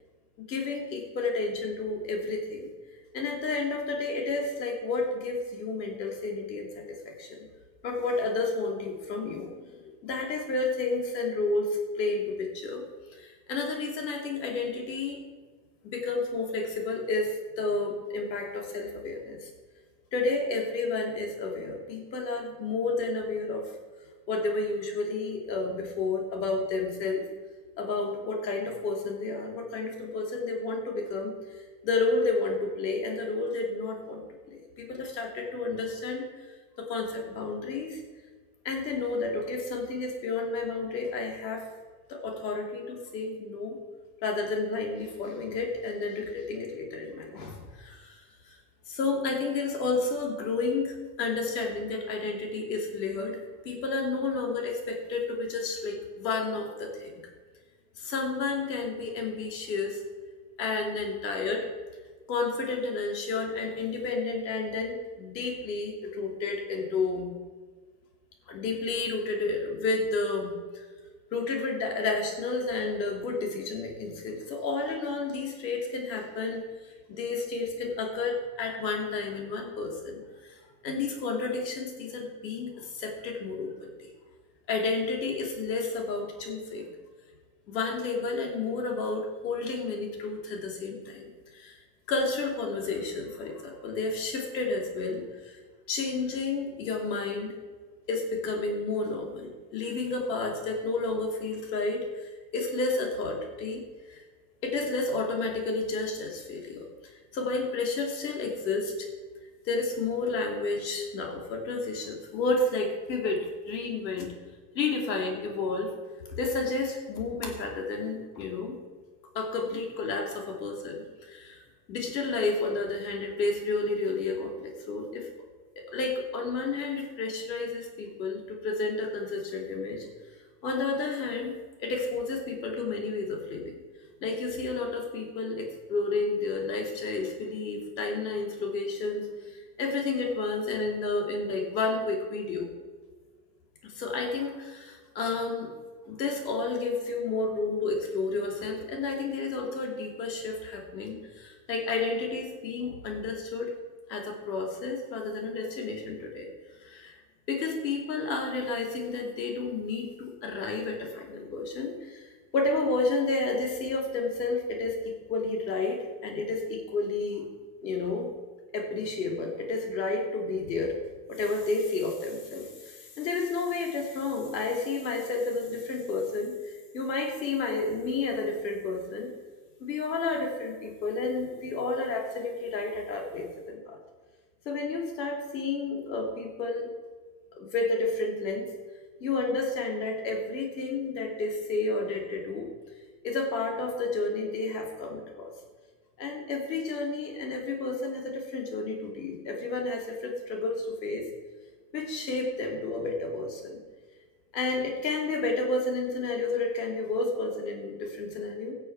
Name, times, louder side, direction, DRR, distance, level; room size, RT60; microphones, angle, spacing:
voice 1, 0.5-2.7 3.1-7.5 7.8-12.8 13.1-15.2 15.8-19.5 20.1-23.7 24.3-27.2 27.8-36.3 36.8-38.0 38.6-41.6 42.1-43.8 44.2-48.6 48.9-57.2 58.0-60.0 60.6-61.7 62.3-67.3 68.5-70.8 71.3-76.6 77.1-80.6 80.8-84.1 84.7-86.9 87.7-91.8 92.1-95.6 95.9-97.5 98.1-103.8 104.1-104.2 104.6-109.1 109.6-114.3 114.7-115.9 116.4-118.8 119.3-121.6 121.9-125.3 125.8-130.1 130.6-133.7 134.2-142.7 143.8-145.7 146.0-153.7 154.1-156.5 156.8-157.2 157.5-162.2 162.5-167.5 167.8-168.3 168.7-171.0 171.3-179.3 179.8-184.0 184.6-186.9 187.5-188.7 189.2-192.7 193.2-195.5 196.2-201.3 201.9-203.8 204.5-208.7, left 3 dB, 90° left, 1 dB, 2.9 m, -31 dB
17.5 x 6.8 x 4.7 m, 1.4 s
supercardioid pair, 110°, 50 cm